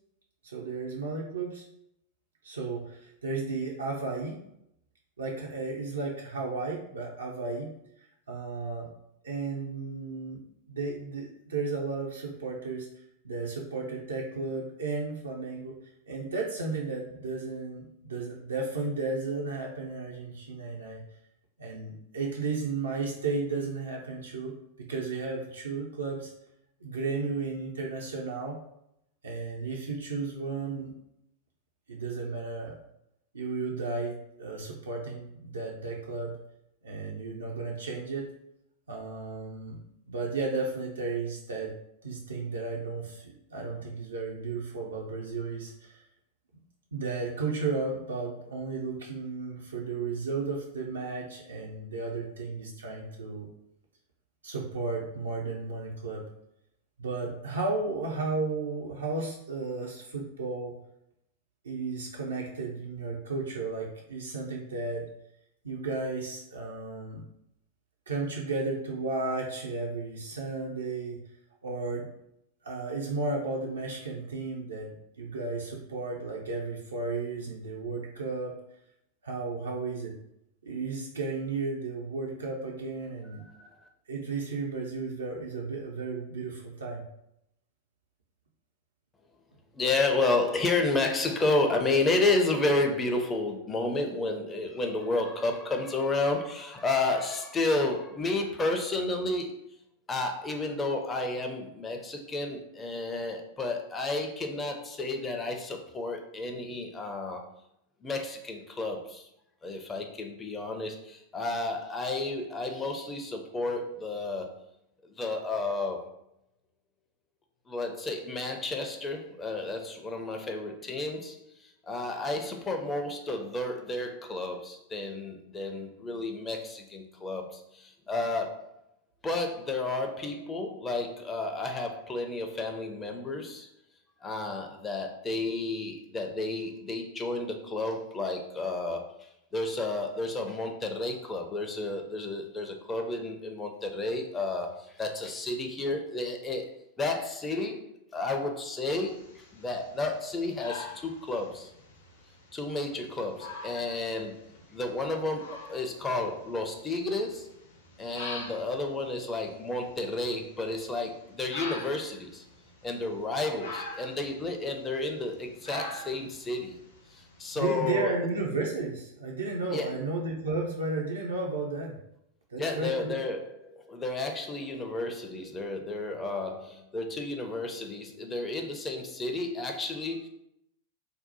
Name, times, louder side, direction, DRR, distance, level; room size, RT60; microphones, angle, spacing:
voice 1, 0.5-1.6 2.4-4.4 5.2-7.7 8.3-8.9 9.2-10.4 10.7-12.9 13.2-15.7 16.1-21.0 21.6-24.5 24.8-26.3 26.8-28.6 29.2-30.9 31.9-32.8 33.3-36.4 36.8-38.3 38.9-39.7 40.1-41.7 42.0-46.0 46.9-53.5 54.4-56.3 57.0-60.7 61.6-65.1 65.6-67.2 68.1-71.2 71.6-72.1 72.6-78.5 79.2-80.2 80.6-83.4 84.1-87.0 167.6-172.0 172.5-173.2, right 3 dB, 70° right, -1 dB, 0.4 m, -33 dB
voice 2, 89.7-99.5 100.1-107.4 108.0-109.3 109.6-114.5 115.0-116.1 117.7-121.4 121.8-128.8 129.2-133.7 134.2-151.7 152.5-157.5 158.0-162.4 162.8-166.8 167.1-168.3 169.7-169.9 172.6-180.3, left 2 dB, 15° left, 3 dB, 0.4 m, -31 dB
sound 1, 148.9-167.6, left 2 dB, 65° left, 0.7 m, -45 dB
2.7 x 2.1 x 4.0 m, 0.79 s
figure-of-eight pair, 90°, 0 cm